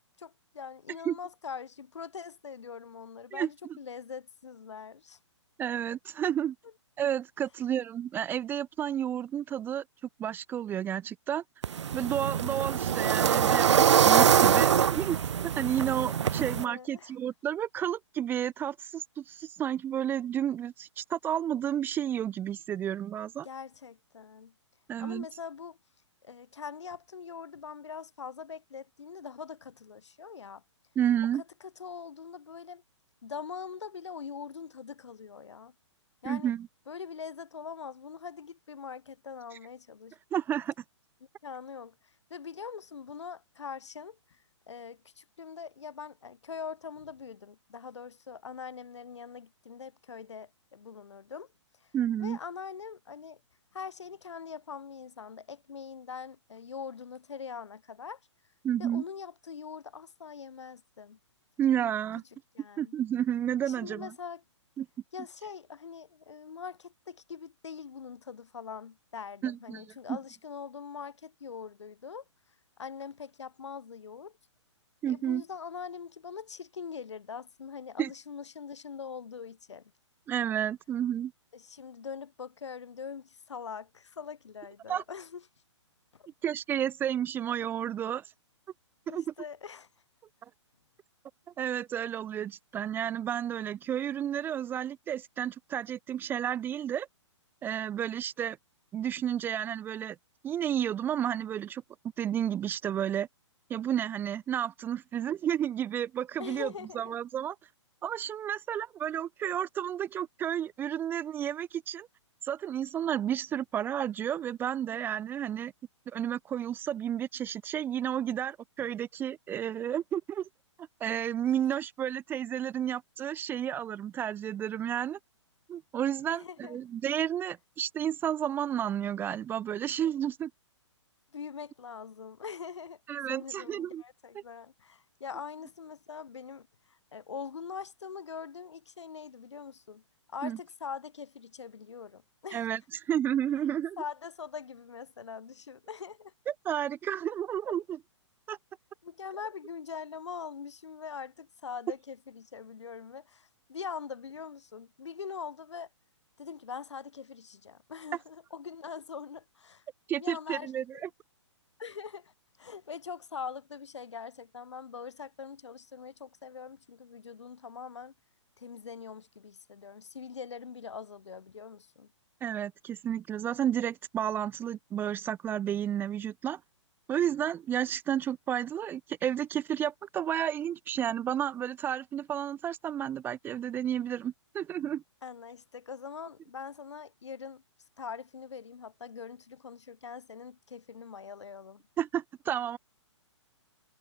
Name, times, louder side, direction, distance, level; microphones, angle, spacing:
voice 1, 0.2-5.2 16.4-17.1 23.4-24.5 25.0-25.8 26.2-30.6 31.3-32.8 33.2-35.7 36.2-36.5 36.9-40.2 41.4-51.5 52.2-53.4 53.7-58.2 58.8-61.2 62.5-63.0 63.7-64.4 65.1-72.2 72.8-74.3 75.1-79.9 81.5-85.4 86.1-86.3 89.1-89.9 106.4-107.2 126.3-126.8 131.3-133.0 133.3-140.0 140.3-142.7 144.0-146.3 149.0-155.9 156.4-159.8 160.1-161.0 161.8-162.3 162.6-168.1 168.6-172.1 185.2-187.6 188.0-191.8, left 6 dB, 70° left, 1.1 m, -43 dB
voice 2, 5.6-6.6 7.0-9.8 10.2-11.4 11.9-23.5 24.9-25.3 31.0-31.4 36.2-36.7 40.3-40.7 51.9-52.4 58.6-59.0 61.6-62.2 62.8-64.1 64.8-64.9 69.4-69.8 70.1-70.2 75.0-75.4 78.0-78.1 80.3-81.3 84.9-85.0 86.4-88.3 89.1-89.3 91.6-97.1 97.6-98.6 98.9-100.2 100.4-101.8 102.2-103.3 103.7-107.6 108.0-112.1 112.4-115.7 116.1-120.5 120.8-125.2 125.7-130.5 133.1-134.0 134.3-134.4 140.4-140.6 142.5-144.0 146.5-148.0 148.5-148.6 160.1-161.1 172.4-176.6 177.1-185.0 192.0-192.8, right 10 dB, 15° right, 0.5 m, -31 dB
sound 1, 11.6-16.6, right 8 dB, 70° right, 0.4 m, -23 dB
figure-of-eight pair, 125°, 16 cm